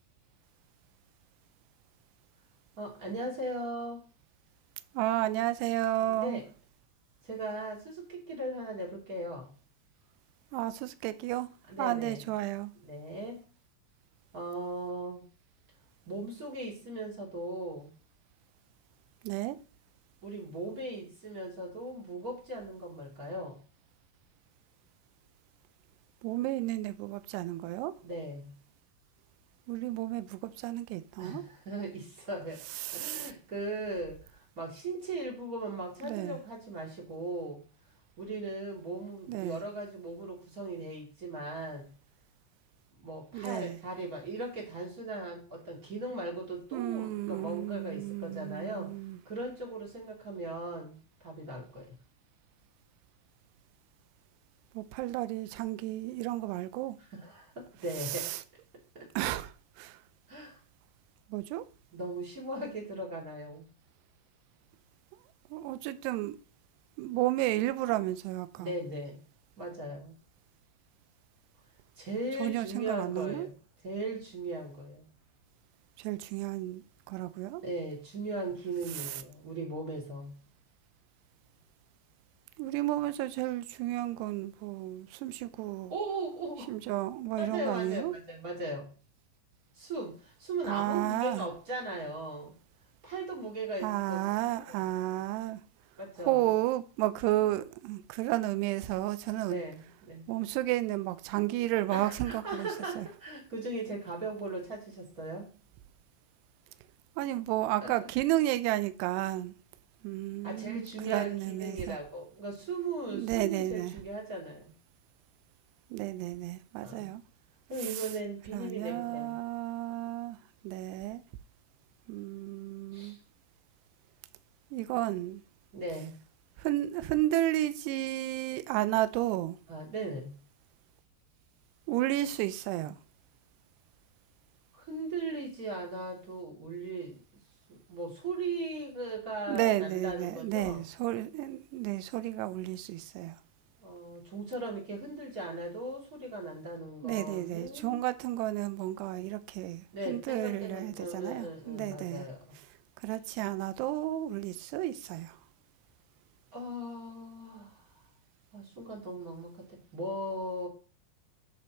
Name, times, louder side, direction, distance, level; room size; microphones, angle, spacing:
voice 1, 2.8-4.0 6.0-6.4 7.2-9.5 11.7-12.3 12.8-13.4 14.3-15.2 16.1-17.9 20.2-23.6 28.0-28.5 31.2-32.6 32.9-37.6 38.2-41.9 43.0-48.9 49.2-51.9 57.1-58.3 58.9-59.1 60.3-60.6 61.9-63.6 68.5-69.2 69.6-70.1 72.0-73.6 73.8-75.1 77.6-80.4 85.9-86.7 87.4-88.9 89.7-92.5 93.0-94.2 94.7-94.8 96.0-96.5 99.4-100.2 101.9-105.5 107.8-108.1 110.4-114.7 116.8-117.1 117.7-119.4 122.9-123.2 125.7-126.2 129.7-130.4 134.7-137.2 137.7-140.8 143.8-148.1 149.9-152.6 156.5-157.8 158.5-160.7, right 2 dB, 25° right, 2.4 m, -38 dB
voice 2, 4.9-6.4 10.5-11.5 11.8-12.7 19.2-19.6 26.2-28.0 29.7-31.4 32.8-33.3 36.0-36.4 39.3-39.6 43.3-43.8 46.7-49.2 54.7-57.0 58.0-58.4 59.2-60.0 61.3-61.6 65.5-66.4 67.0-68.7 72.4-73.5 76.0-77.6 82.6-85.9 86.7-88.2 90.7-91.5 93.8-95.6 96.3-99.6 100.3-102.7 103.0-103.1 107.2-109.5 110.0-112.0 113.1-113.9 115.9-117.2 118.0-118.1 118.5-120.4 120.6-121.2 122.1-123.2 124.7-125.4 126.6-129.6 131.9-133.0 139.5-143.4 147.0-152.3 153.0-155.4, right 16 dB, 80° right, 2.6 m, -32 dB
11.0 x 6.6 x 3.0 m
omnidirectional pair, 5.2 m